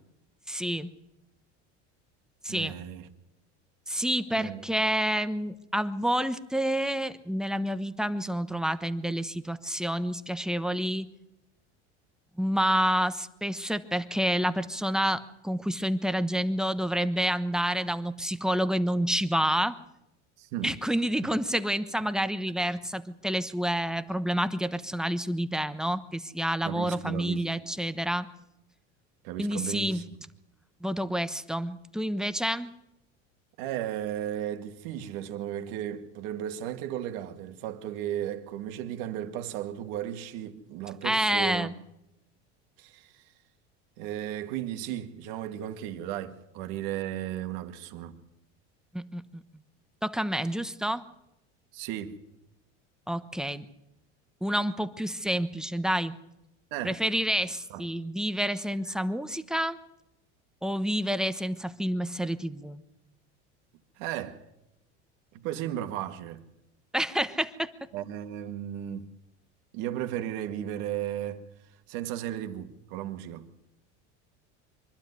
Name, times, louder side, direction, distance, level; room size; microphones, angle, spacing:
voice 1, 0.5-0.9 2.4-2.7 3.9-11.1 12.4-19.8 20.6-28.3 29.4-30.0 30.8-32.7 41.0-41.7 48.9-49.4 50.0-51.0 53.1-53.7 54.4-56.2 56.8-59.8 60.6-62.8 66.9-67.7, equal, ahead, 1.1 m, -28 dB
voice 2, 2.5-3.1 4.3-4.6 20.4-20.7 21.2-21.3 26.6-27.5 29.2-30.0 33.6-41.7 42.8-43.1 44.0-48.2 51.7-52.2 56.7-57.0 57.7-57.9 64.0-64.4 65.3-66.4 67.9-69.1 69.7-71.4 71.9-73.7, right 11 dB, 70° right, 2.0 m, -35 dB
24.5 x 12.0 x 9.6 m
supercardioid pair, 100°, 35 cm